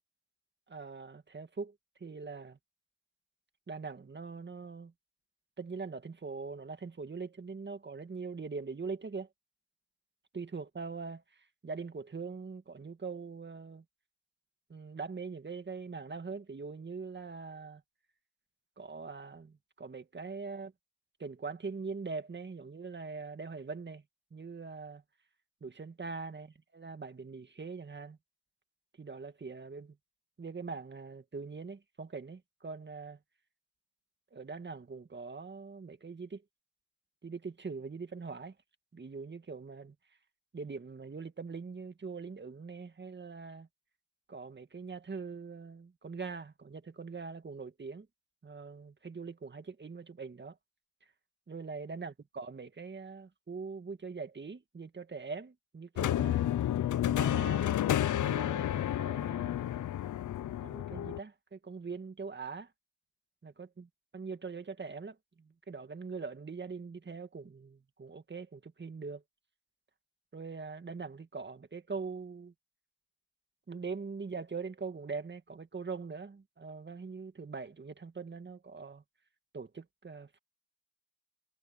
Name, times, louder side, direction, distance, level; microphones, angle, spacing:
voice 1, 0.7-2.6 3.7-4.9 5.6-9.3 10.3-13.8 14.7-17.8 18.8-20.7 21.2-24.0 24.3-25.0 25.6-28.2 29.0-30.0 30.4-33.2 34.3-36.4 37.2-38.5 38.9-40.0 40.5-43.7 44.3-48.1 48.4-50.6 51.5-56.6 57.0-57.8 58.1-59.6 60.6-62.7 63.4-63.9 64.1-69.2 70.3-72.5 73.7-79.0 79.5-80.4, right 4 dB, 35° right, 2.0 m, -42 dB
sound 1, 56.0-61.2, left 12 dB, 70° left, 0.9 m, -31 dB
cardioid pair, 65°, 31 cm